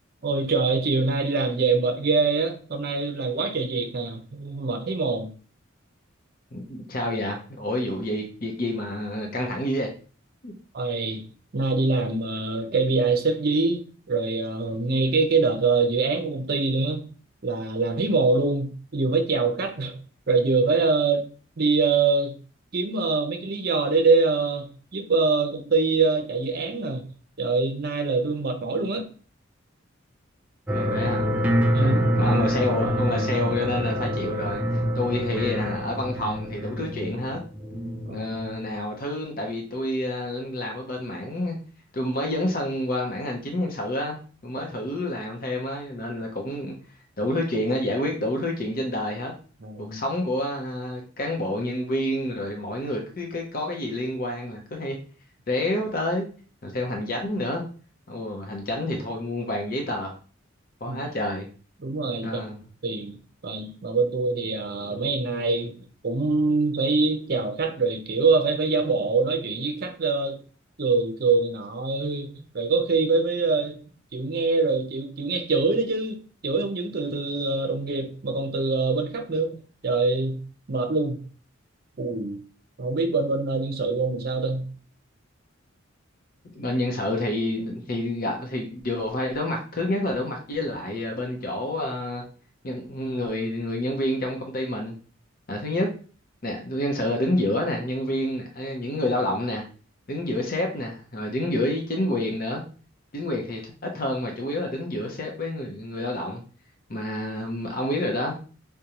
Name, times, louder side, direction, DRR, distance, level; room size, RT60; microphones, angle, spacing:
voice 1, 0.2-5.3 10.7-11.2 11.5-17.0 17.4-20.0 20.3-21.2 21.6-22.3 22.7-27.0 27.4-29.1 31.7-32.4 38.1-38.3 49.6-50.0 60.9-61.0 61.8-62.4 62.8-63.2 63.4-65.8 66.0-70.4 70.8-72.3 72.5-73.8 74.1-76.2 76.4-79.6 79.8-80.4 80.7-81.2 82.0-82.4 82.8-84.7, right 3 dB, 50° right, 6 dB, 0.6 m, -24 dB
voice 2, 6.5-9.9 10.4-10.5 30.7-31.3 31.8-37.4 38.1-41.6 41.9-44.2 44.4-46.7 47.2-49.3 49.8-55.0 55.5-56.3 56.6-57.6 58.1-60.1 60.8-61.5 62.2-62.6 86.5-92.2 92.6-95.0 95.5-95.9 96.4-99.7 100.1-102.6 103.1-106.4 106.9-108.3, left 1 dB, 45° left, 1 dB, 0.7 m, -28 dB
sound 1, 30.7-38.8, equal, 5° right, 0.4 m, -26 dB
5.0 x 2.2 x 2.9 m, 0.38 s
head